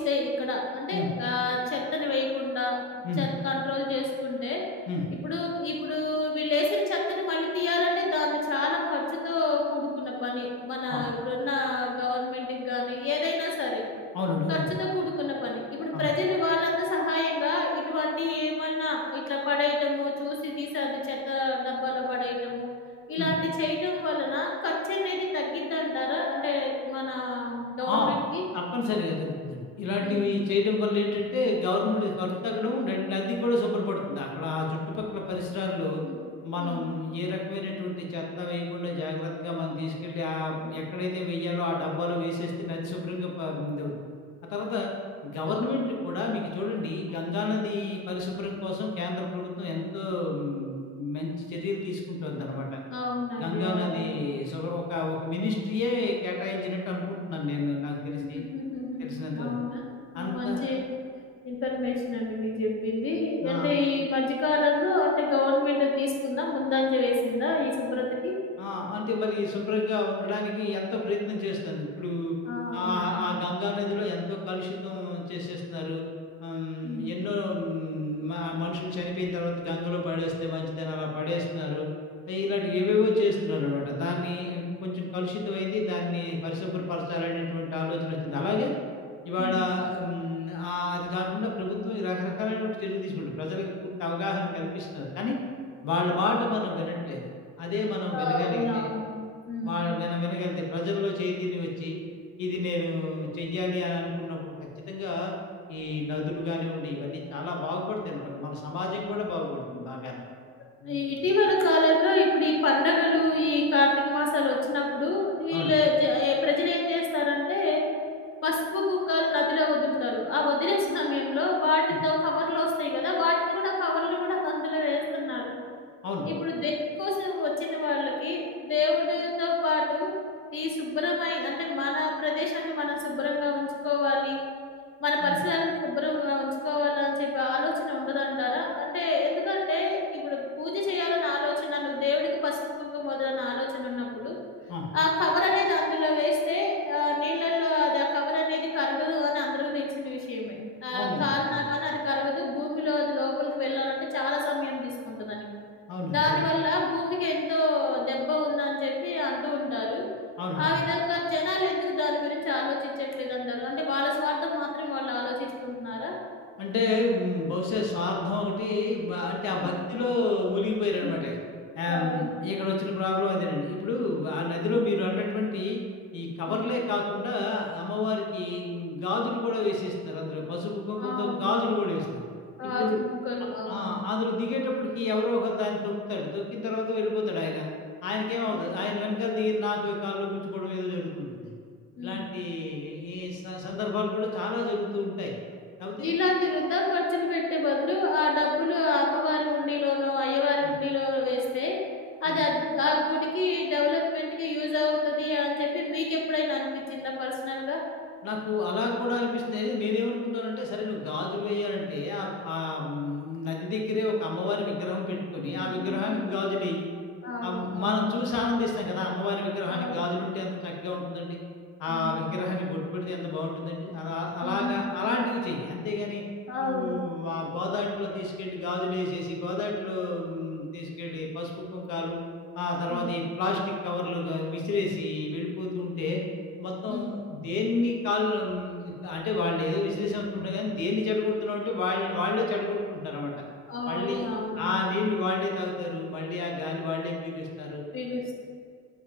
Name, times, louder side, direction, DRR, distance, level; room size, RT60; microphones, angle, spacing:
voice 1, 0.0-2.8 3.2-4.6 5.1-13.8 14.5-22.7 23.1-28.4 30.0-30.4 36.0-36.2 36.6-36.8 45.5-45.7 52.9-54.0 58.1-59.8 60.1-60.8 61.4-68.4 72.5-73.2 76.8-77.1 89.4-89.7 98.1-99.1 99.5-99.8 110.9-117.9 118.4-125.5 126.2-126.7 127.0-130.1 130.5-134.4 135.0-144.4 144.9-150.6 150.8-155.5 156.1-160.0 160.5-166.1 169.6-169.8 171.0-171.1 171.9-172.4 174.7-174.9 176.5-176.7 181.0-181.5 182.6-183.9 188.3-188.7 192.0-192.3 196.0-201.8 202.2-207.8 215.5-216.2 217.2-218.0 219.7-220.0 221.9-222.2 224.4-224.8 226.5-226.9 232.9-233.1 236.9-237.1 243.7-244.6 247.9-248.3, left 3 dB, 45° left, 0 dB, 0.7 m, -27 dB
voice 2, 14.1-14.7 15.9-16.1 23.2-23.3 27.9-28.1 28.5-36.0 36.4-43.9 44.5-44.9 45.2-52.8 53.3-58.4 59.0-59.5 60.1-60.6 63.4-63.7 68.6-72.4 72.7-76.0 76.4-81.9 82.3-88.7 89.2-95.4 95.8-97.3 97.6-98.9 99.6-102.0 102.4-104.5 104.9-105.3 105.7-110.2 110.8-111.2 115.5-115.7 126.0-126.3 135.2-135.4 144.7-144.9 150.9-151.6 155.9-156.4 160.4-160.8 166.6-171.4 171.7-175.8 176.1-182.2 182.6-183.0 183.7-187.7 188.0-191.5 192.0-195.3 195.8-196.1 200.6-200.7 202.3-202.4 208.2-216.9 217.4-221.4 221.8-226.2 226.6-232.2 232.5-236.2 236.6-243.3 243.8-244.3 244.5-247.9, left 3 dB, 80° left, 0 dB, 0.6 m, -30 dB
3.3 x 2.1 x 3.8 m, 2.1 s
cardioid pair, 90°, 30 cm